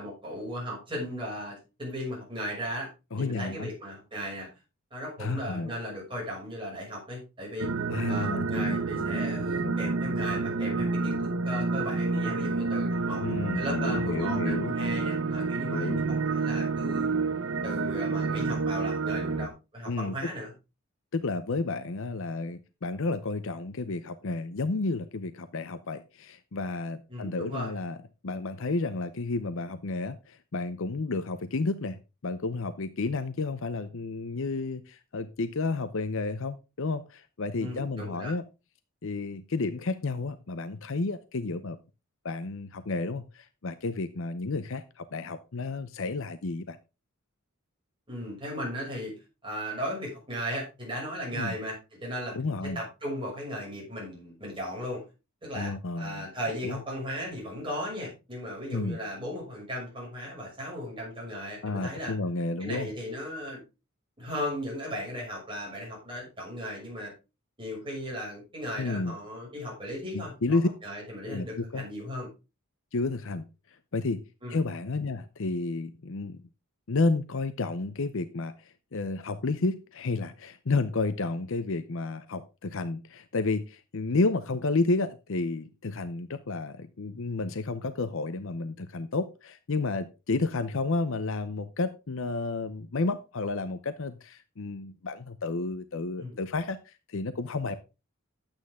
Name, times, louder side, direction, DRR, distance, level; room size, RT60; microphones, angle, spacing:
voice 1, 0.0-2.9 3.2-4.5 4.9-7.7 8.1-17.2 17.6-20.5 27.1-27.7 37.6-38.3 48.1-49.1 49.4-55.0 55.4-62.1 62.6-63.6 64.2-67.1 67.6-72.3 74.4-74.6 96.2-96.4, equal, 25° right, -3 dB, 6.2 m, -36 dB
voice 2, 3.1-3.7 5.2-5.7 7.9-8.8 9.6-9.8 13.2-14.8 15.7-16.0 19.9-20.1 21.1-28.0 28.2-38.4 39.0-41.8 42.2-46.8 51.3-51.5 52.4-52.8 55.6-56.3 56.6-56.8 58.7-59.0 61.6-62.9 68.8-69.1 70.1-70.7 71.3-71.9 72.9-73.5 73.9-74.2 74.5-76.4 76.9-97.7, left 3 dB, 65° left, 11 dB, 0.7 m, -31 dB
sound 1, 7.6-19.5, right 4 dB, 65° right, 0.9 m, -29 dB
11.5 x 8.9 x 3.6 m, 0.28 s
head